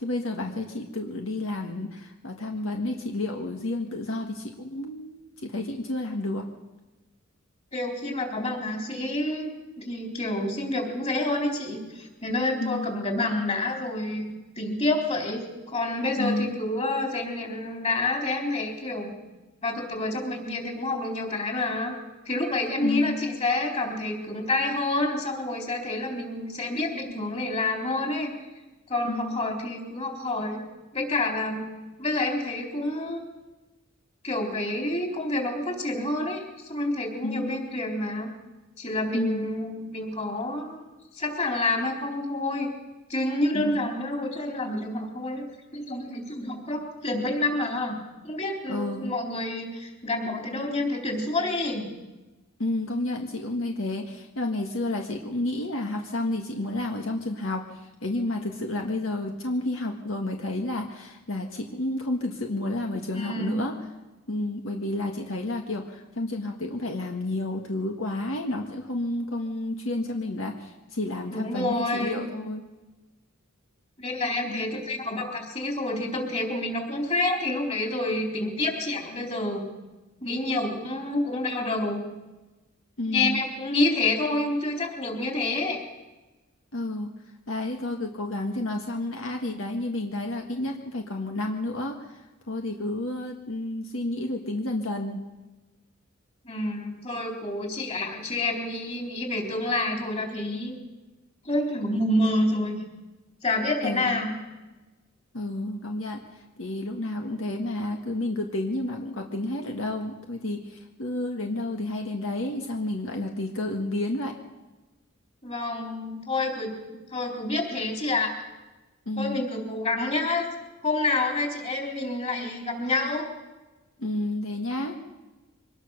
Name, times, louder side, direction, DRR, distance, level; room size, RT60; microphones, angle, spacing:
voice 1, 0.0-6.5 12.6-12.9 16.2-16.6 22.8-23.2 29.1-29.4 37.2-37.5 39.1-39.5 43.5-43.9 48.7-49.1 52.6-63.8 64.3-72.6 74.4-74.7 83.0-83.4 86.7-87.1 87.5-95.2 103.8-104.2 105.3-114.3 119.0-119.4 124.0-124.9, left 2 dB, 75° left, 2 dB, 1.8 m, -31 dB
voice 2, 7.7-9.5 9.8-19.1 19.6-22.0 22.3-28.3 28.9-30.6 30.9-31.6 32.0-33.2 34.2-38.3 38.8-40.8 41.1-42.7 43.1-45.5 45.7-48.0 48.2-51.9 63.1-63.6 71.3-72.2 74.0-79.7 80.2-82.0 83.1-85.8 96.4-100.7 101.4-102.8 103.4-104.4 115.4-116.7 117.1-118.3 119.2-120.5 120.8-123.3, left 2 dB, 30° left, 2 dB, 4.1 m, -28 dB
24.0 x 19.5 x 6.7 m, 1.1 s
head